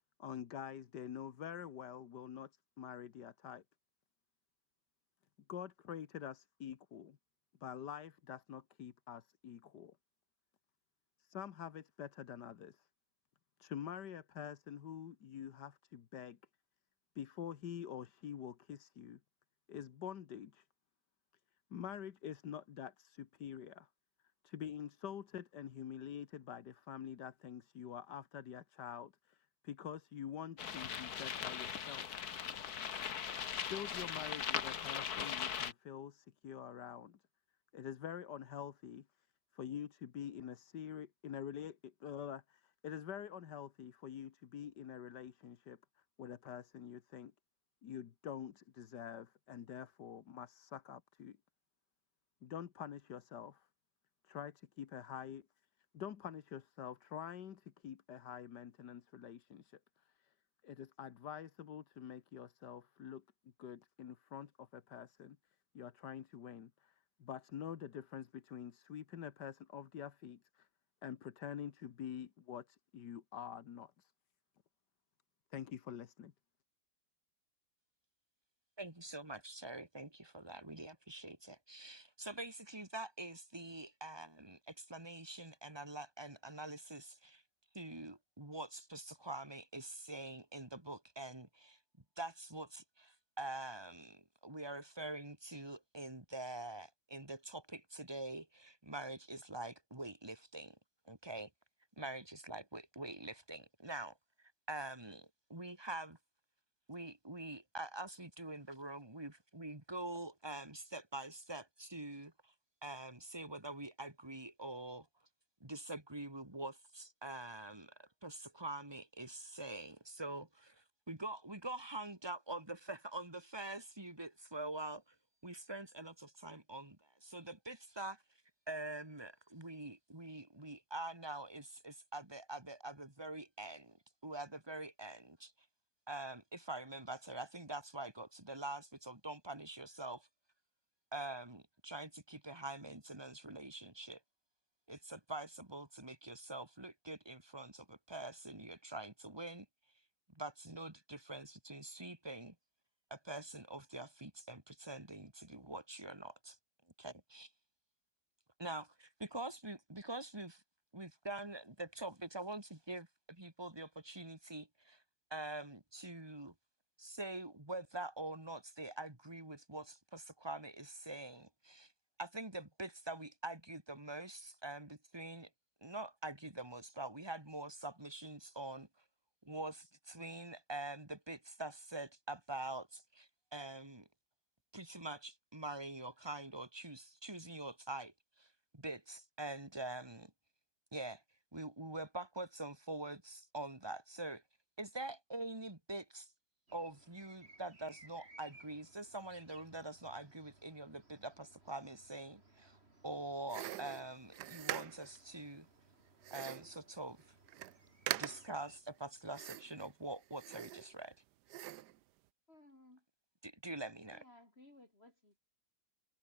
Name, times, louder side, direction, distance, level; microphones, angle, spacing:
voice 1, 0.2-2.5 2.8-3.6 5.5-7.2 7.6-9.9 11.2-12.9 13.6-16.4 17.2-19.2 19.7-20.6 21.7-23.9 24.4-32.2 33.7-37.2 37.7-39.1 39.5-45.8 46.2-47.3 47.8-51.4 52.4-53.7 54.2-55.5 55.9-59.8 60.2-60.3 60.6-63.2 63.6-65.4 65.7-66.9 67.2-70.7 71.0-74.1 75.5-76.3, left 9 dB, 85° left, 1.8 m, -47 dB
sound 1, 30.6-35.7, left 8 dB, 65° left, 1.8 m, -40 dB
voice 2, 78.8-87.4 87.7-91.8 92.2-100.8 101.1-101.5 102.0-104.1 104.7-106.2 106.9-112.3 112.8-115.1 115.6-125.0 125.4-127.0 127.2-128.2 128.7-134.0 134.2-135.5 136.1-140.3 141.1-144.2 144.9-149.7 150.4-152.6 153.1-156.6 157.0-157.5 158.6-160.6 160.9-165.0 165.3-166.5 167.0-171.9 172.2-175.5 175.8-178.9 179.4-184.1 184.7-188.5 188.7-190.3 190.9-191.2 191.5-194.4 194.8-196.3 196.7-202.8 203.0-205.7 206.3-207.2 208.2-211.2 213.4-214.2, right 2 dB, 15° right, 3.5 m, -45 dB
sound 2, 196.7-208.8, right 2 dB, 35° right, 3.9 m, -64 dB
sound 3, 203.5-205.2 206.2-206.8 207.2-207.3 207.5-207.8 208.1-208.6 209.3-209.9 210.3-211.1 211.5-212.0, right 14 dB, 80° right, 1.3 m, -43 dB
voice 3, 212.5-213.0 214.1-215.4, left 2 dB, 35° left, 4.6 m, -61 dB
omnidirectional pair, 1.8 m